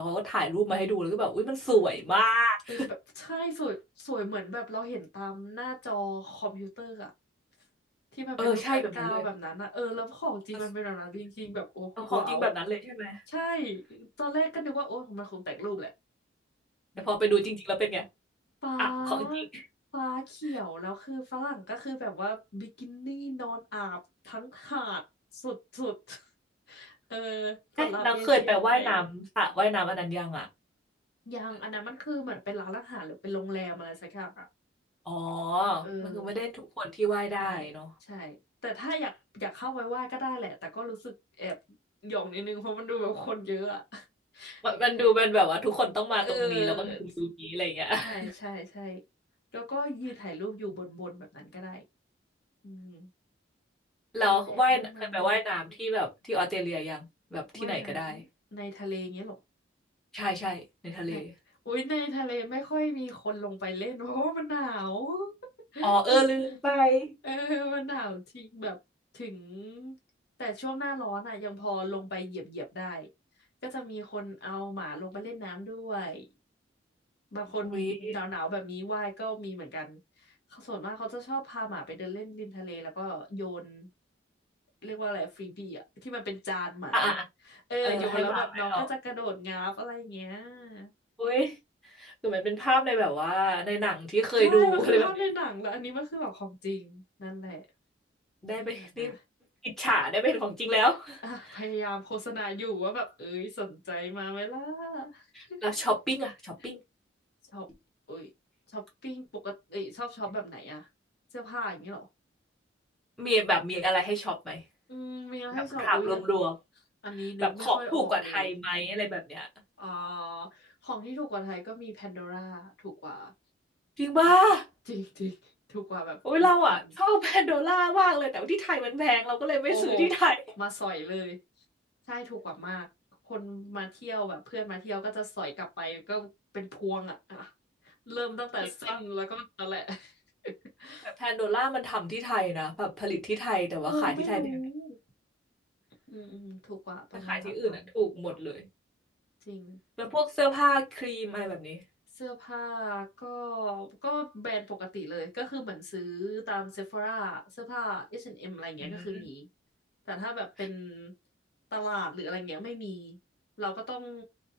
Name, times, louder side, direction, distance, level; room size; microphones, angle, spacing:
voice 1, 0.0-2.9 8.4-9.2 12.0-13.2 17.1-18.0 18.8-19.4 27.8-30.5 35.1-36.5 36.8-37.9 44.6-46.7 47.2-48.3 54.1-57.0 57.3-58.2 60.1-61.3 65.8-67.1 77.6-78.1 86.9-87.2 87.8-88.4 88.7-88.8 91.2-91.5 92.0-95.1 98.4-99.1 99.8-101.2 105.6-106.8 113.2-114.6 115.8-116.5 117.4-119.5 124.0-124.6 126.2-130.3 138.9-139.0 141.2-144.4 147.3-148.6 150.0-151.8 158.8-159.1, equal, ahead, 0.9 m, -27 dB
voice 2, 1.7-2.2 2.7-7.1 8.1-12.5 13.3-15.9 16.9-17.1 18.6-19.4 19.9-25.0 25.3-26.2 26.7-29.0 31.3-34.5 35.8-36.3 37.4-37.7 38.1-38.4 38.6-41.8 42.0-44.0 44.3-44.6 46.2-47.0 48.0-49.0 49.5-51.8 52.6-53.1 54.2-55.4 57.5-58.2 58.5-59.3 61.1-61.2 61.6-65.3 65.7-66.5 67.2-68.8 69.1-69.9 70.4-73.1 73.6-76.3 77.3-80.0 80.5-83.9 84.8-87.1 87.7-90.9 94.4-97.6 98.6-99.2 101.2-105.2 105.5-105.6 107.5-107.6 108.1-108.3 108.7-110.9 111.3-112.1 114.9-116.2 117.0-118.5 119.8-123.3 124.2-124.3 124.9-125.3 125.7-126.8 129.7-130.2 130.6-131.4 132.1-132.9 133.3-136.3 136.5-137.5 137.8-140.1 140.8-141.1 143.9-145.0 146.1-147.8 149.5-149.8 152.2-159.5 160.1-161.1 161.7-163.2 163.6-164.2, equal, 60° left, 0.9 m, -35 dB
2.4 x 2.2 x 2.8 m
head